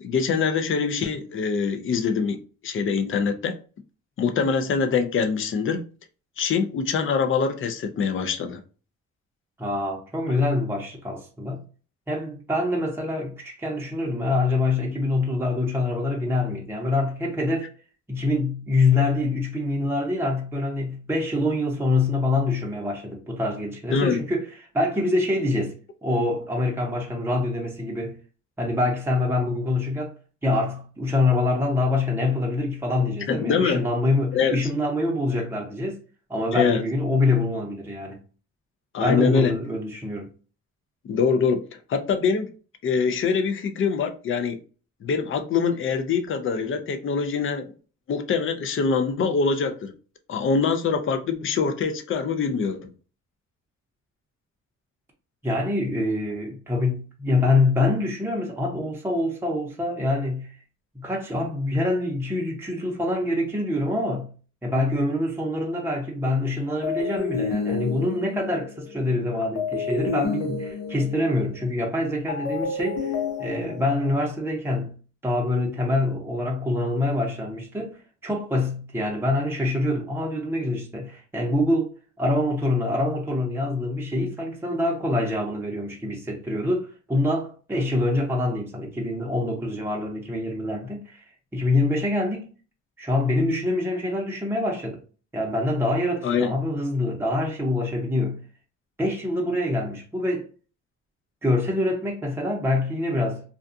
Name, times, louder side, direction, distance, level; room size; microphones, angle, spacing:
voice 1, 0.0-2.4 2.6-3.5 4.2-5.8 6.4-8.6 23.9-24.2 33.3-33.8 34.3-34.6 36.5-36.8 38.9-39.5 41.0-42.5 42.8-44.6 45.0-47.7 48.1-49.9 50.3-52.9 96.2-96.5, left 5 dB, 45° left, 0.5 m, -24 dB
voice 2, 9.6-11.6 12.1-17.7 18.1-24.4 24.7-25.7 26.0-28.2 28.6-30.1 30.4-36.0 36.3-38.2 39.0-40.3 55.4-60.5 60.9-64.3 64.6-74.9 75.2-91.2 91.5-92.5 93.0-95.0 95.3-98.4 99.0-100.5 101.4-103.4, left 2 dB, 10° right, 0.8 m, -25 dB
sound 1, 66.8-74.5, left 5 dB, 60° left, 0.9 m, -30 dB
2.4 x 2.3 x 2.6 m
cardioid pair, 90°, 30 cm